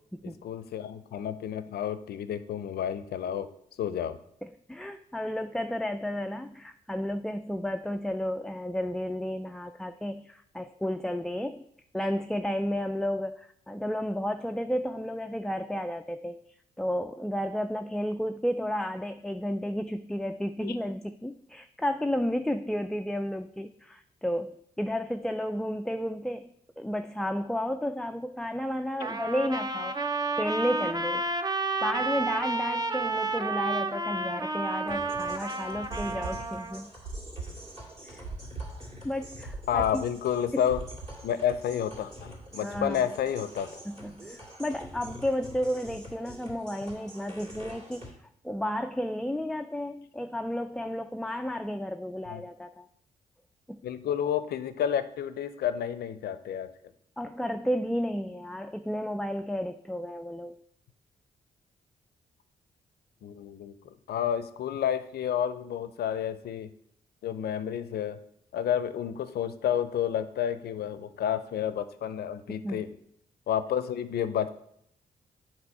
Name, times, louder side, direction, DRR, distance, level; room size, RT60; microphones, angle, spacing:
voice 1, 0.2-3.5 3.8-4.2 20.6-20.8 39.7-40.8 41.2-43.7 52.3-52.4 53.8-56.7 63.2-66.7 67.2-68.2 68.5-72.9 73.5-74.5, left 9 dB, 70° left, 13 dB, 0.5 m, -30 dB
voice 2, 4.4-11.7 11.9-16.4 16.8-30.0 30.3-31.4 31.8-36.9 38.0-38.2 39.0-40.0 40.5-40.6 42.6-43.1 43.9-48.2 48.4-52.9 53.7-53.8 57.2-60.6 72.5-72.9, equal, 5° left, 7 dB, 0.3 m, -32 dB
Trumpet, 29.0-36.8, right 3 dB, 25° right, 0.7 m, -31 dB
sound 1, 34.9-48.1, equal, 40° right, 2.4 m, -46 dB
sound 2, 35.6-38.9 39.1-41.1, right 4 dB, 85° right, 1.0 m, -39 dB
8.1 x 3.0 x 5.3 m, 0.71 s
supercardioid pair, 45°, 17 cm